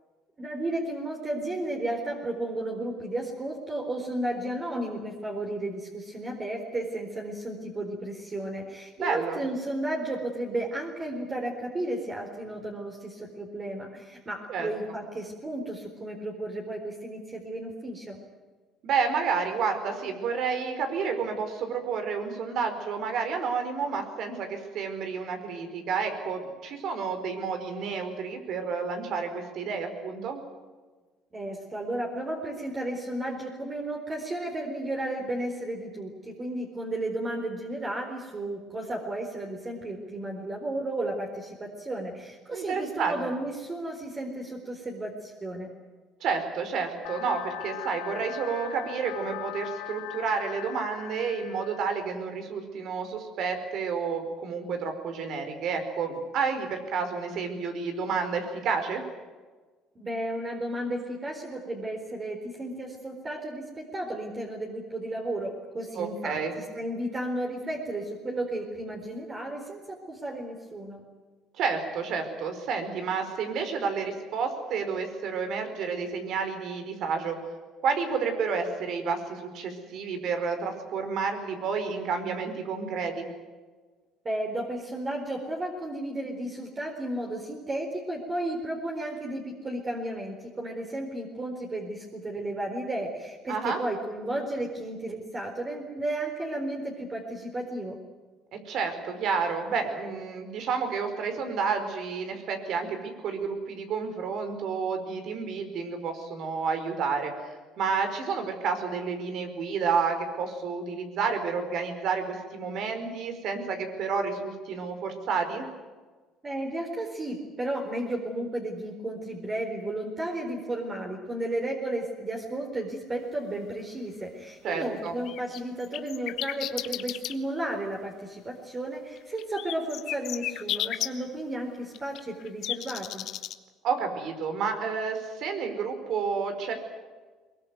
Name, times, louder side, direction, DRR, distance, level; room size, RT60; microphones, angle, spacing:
voice 1, 0.4-18.2 31.3-45.7 60.0-71.0 84.2-98.0 116.4-133.2, right 1 dB, 25° right, 1 dB, 4.2 m, -33 dB
voice 2, 9.0-9.4 14.5-14.7 18.8-30.4 42.5-43.2 46.2-59.0 65.9-66.5 71.5-77.4 77.8-83.3 93.5-93.8 98.5-107.3 107.8-115.7 124.6-125.2 133.8-136.7, right 5 dB, 65° right, 7 dB, 4.8 m, -30 dB
sound 1, 47.0-52.0, left 17 dB, 90° left, 1.1 m, -40 dB
sound 2, 124.8-127.3 129.4-131.1 131.9-133.5, left 12 dB, 65° left, 1.3 m, -33 dB
22.5 x 20.5 x 9.5 m, 1.4 s
supercardioid pair, 95°, 0 cm